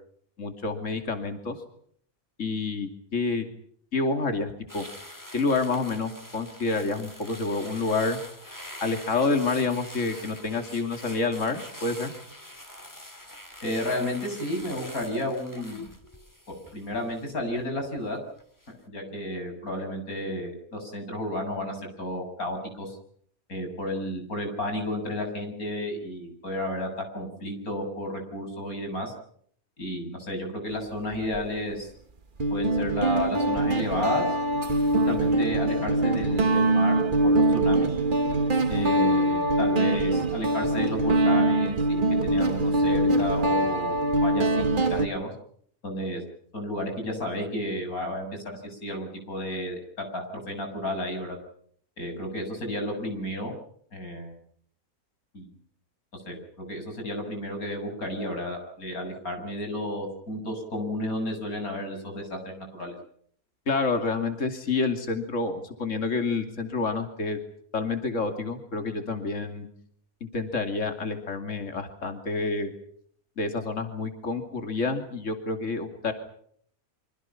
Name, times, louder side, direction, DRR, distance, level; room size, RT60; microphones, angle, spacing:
voice 1, 0.4-1.6 2.4-3.5 3.9-4.9 5.3-8.2 8.8-12.1 63.7-67.4 67.7-69.7 70.3-72.7 73.4-76.1, left 3 dB, 55° left, 6 dB, 3.1 m, -28 dB
sound 1, 4.7-18.0 18.4-18.7, left 1 dB, 10° left, 2.8 m, -45 dB
voice 2, 13.6-15.9 16.5-18.2 18.9-23.0 23.5-29.1 29.8-31.9 32.5-34.3 34.9-37.9 38.7-45.3 45.8-46.2 46.5-51.4 52.0-53.5 53.9-54.4 55.3-55.5 56.1-63.0, left 1 dB, 75° left, 4 dB, 7.8 m, -32 dB
Guitar, 31.1-31.4 32.4-45.1, right 2 dB, 35° right, 1.4 m, -23 dB
28.0 x 26.0 x 5.8 m, 0.64 s
omnidirectional pair, 1.5 m